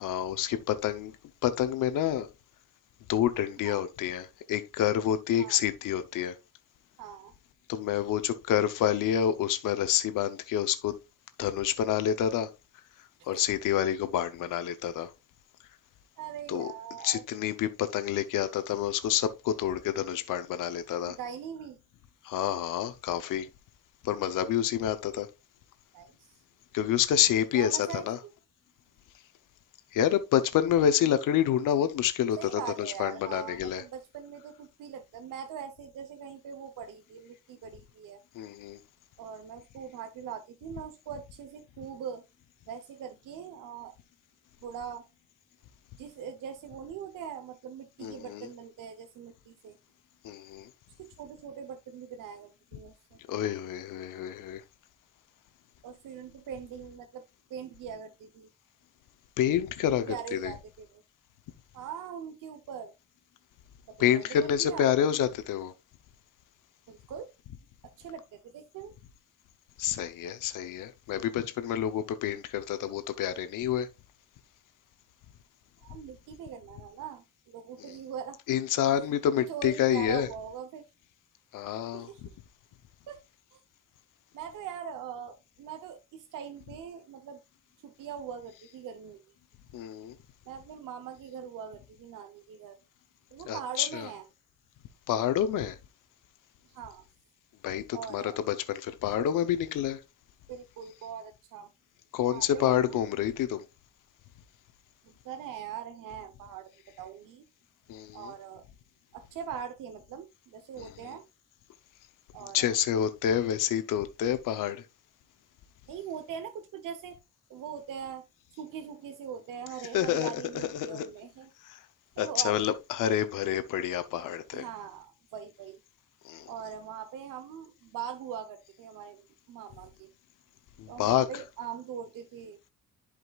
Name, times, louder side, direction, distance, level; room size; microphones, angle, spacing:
voice 1, 0.0-1.1 1.4-2.3 3.1-6.3 7.7-11.0 11.4-12.5 13.3-15.1 16.5-16.7 17.0-21.2 22.2-23.5 24.0-25.3 26.7-28.2 29.9-32.4 32.8-33.8 38.4-38.8 48.0-48.5 50.2-50.7 53.3-54.6 59.4-60.5 64.0-65.7 69.8-73.9 78.5-80.3 81.5-82.3 89.7-90.1 93.5-94.1 95.1-95.8 97.6-100.0 102.1-103.6 107.9-108.3 110.8-111.1 112.5-114.8 119.9-120.3 120.8-121.1 121.7-121.8 122.2-124.6 126.2-126.5 130.8-131.2, left 10 dB, 80° left, 0.8 m, -28 dB
voice 2, 7.0-7.3 16.2-17.2 21.1-21.8 25.9-26.3 27.5-28.3 32.4-38.2 39.2-42.2 42.7-43.9 44.6-45.1 46.0-49.8 51.0-53.2 55.8-57.2 57.5-58.5 60.1-61.0 61.7-62.9 63.9-65.0 66.9-67.3 67.8-69.0 75.8-78.4 79.4-80.8 81.9-82.2 83.1-83.2 83.5-83.6 84.3-87.4 87.8-89.2 90.5-92.8 93.3-94.2 96.7-97.0 97.9-98.4 100.5-101.7 102.2-103.0 105.0-106.7 107.0-107.4 108.1-108.6 109.1-111.2 112.3-112.8 115.9-117.2 117.5-118.2 118.5-121.5 122.2-122.7 124.5-125.8 126.5-130.1 130.9-132.7, right 8 dB, 80° right, 0.9 m, -41 dB
11.0 x 5.0 x 2.4 m
cardioid pair, 145°, 32 cm